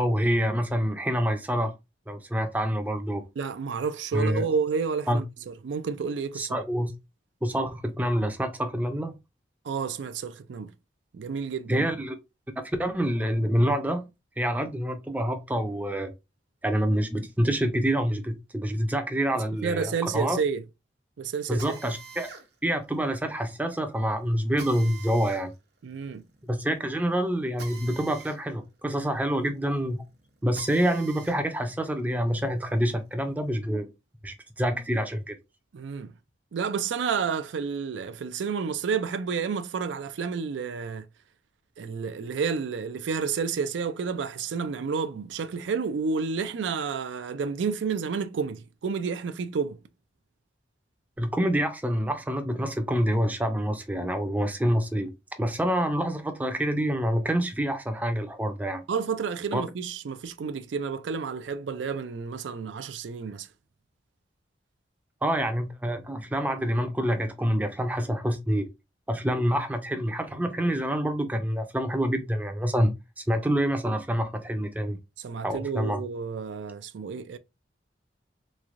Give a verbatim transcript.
وهي مثلا حين ميسرة لو سمعت عنه برضو. لا معرفش ولا و... هو هي ولا حين ميسرة. ممكن تقول لي ايه قصته؟ وصرخة نملة، سمعت صرخة نملة؟ اه سمعت صرخة نملة، جميل جدا. هي الافلام اللي من النوع ده هي على قد ان هي بتبقى هابطة و يعني مش بتنتشر كتير او مش بت... مش بتتذاع كتير على فيها رسائل سياسية. رسائل سياسية بالظبط، عشان فيها بتبقى رسائل حساسة فمش بيقدروا يذاعوها يعني. امم بس هي كجنرال يعني بتبقى افلام حلوه، قصصها حلوه جدا، بس هي يعني بيبقى في حاجات حساسه اللي هي مشاهد خديشه، الكلام ده مش ب... مش بتتذاع كتير عشان كده. امم لا بس انا في ال... في السينما المصريه بحب يا اما اتفرج على افلام ال... اللي هي اللي فيها رسائل سياسيه وكده، بحسنا بنعملوها بشكل حلو، واللي احنا جامدين فيه من زمان الكوميدي. الكوميدي احنا فيه توب. الكوميدي احسن احسن ناس بتمثل كوميدي هو الشعب المصري يعني، او الممثلين المصريين. بس انا ملاحظ الفتره الاخيره دي ما كانش فيه احسن حاجه الحوار ده يعني. اه الفتره الاخيره هو مفيش مفيش كوميدي كتير. انا بتكلم على الحقبه اللي هي من مثلا عشر سنين مثلا. اه يعني انت افلام عادل امام كلها كانت كوميدي، افلام حسن حسني، افلام احمد حلمي. حتى احمد حلمي زمان برضو كان افلامه حلوه جدا يعني. مثلا سمعت له ايه مثلا افلام احمد حلمي تاني؟ سمعت او افلام له اسمه ايه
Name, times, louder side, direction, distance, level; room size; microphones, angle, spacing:
voice 1, 0.0-1.7 2.1-3.2 4.1-4.4 5.1-5.2 6.4-6.9 7.4-9.1 11.7-12.2 12.6-14.1 14.4-16.1 16.6-20.4 21.5-22.3 22.6-25.5 26.4-30.0 30.4-33.9 34.2-35.4 51.2-55.1 55.4-58.8 59.5-59.6 65.2-68.7 69.1-72.9 73.3-75.0 75.4-76.0, equal, 10° right, 0.4 m, -27 dB
voice 2, 3.4-6.6 9.6-10.7 11.1-11.9 19.3-20.6 21.2-21.8 25.8-26.2 35.7-36.1 36.5-41.1 41.8-49.8 58.9-63.5 75.2-77.4, right 5 dB, 85° right, 0.4 m, -30 dB
Drill, 21.6-31.4 31.9-33.5, right 5 dB, 60° right, 0.8 m, -47 dB
3.5 x 3.1 x 2.5 m
head